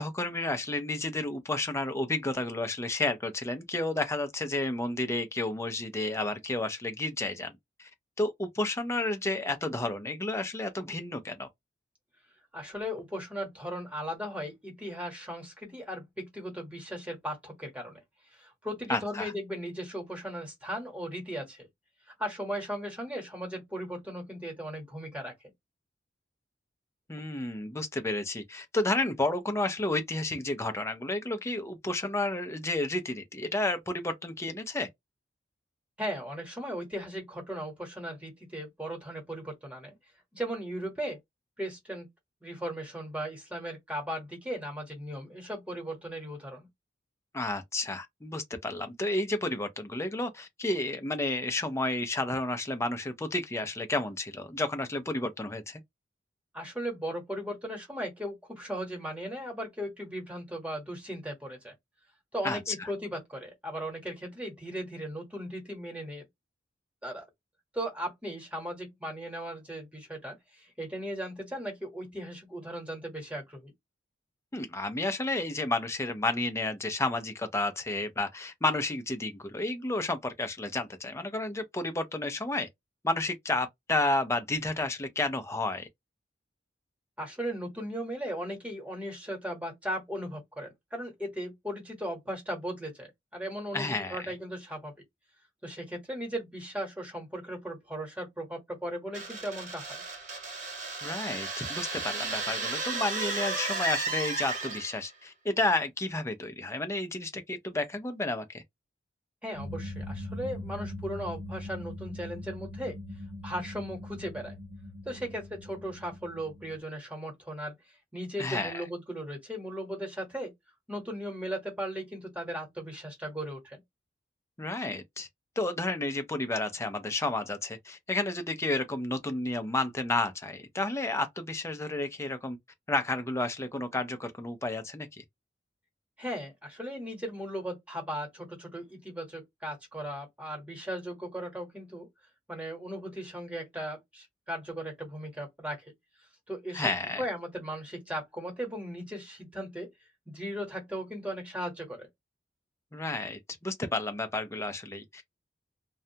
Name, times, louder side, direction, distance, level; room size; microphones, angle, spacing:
voice 1, 0.0-7.5 7.8-7.9 8.2-11.5 18.9-19.3 27.1-34.9 47.3-55.8 62.4-62.9 74.5-82.7 83.0-85.9 93.7-94.3 101.0-108.6 118.4-118.8 124.6-125.3 125.6-132.6 132.9-135.2 146.7-147.2 152.9-155.2, left 2 dB, 15° left, 0.5 m, -31 dB
voice 2, 12.5-18.0 18.3-21.7 22.2-25.3 36.0-39.9 40.3-41.2 41.6-42.1 42.4-46.7 56.5-61.7 62.3-66.2 67.0-67.3 67.7-73.7 87.2-94.9 95.6-100.0 109.4-113.0 113.4-114.5 115.0-117.7 118.1-120.5 120.9-123.8 136.2-142.1 142.5-145.9 146.5-149.9 150.3-152.1, equal, 10° right, 1.1 m, -37 dB
sound 1, 99.1-105.1, right 3 dB, 45° right, 0.8 m, -34 dB
sound 2, 109.5-116.8, left 1 dB, 80° right, 0.9 m, -41 dB
2.4 x 2.2 x 2.7 m
head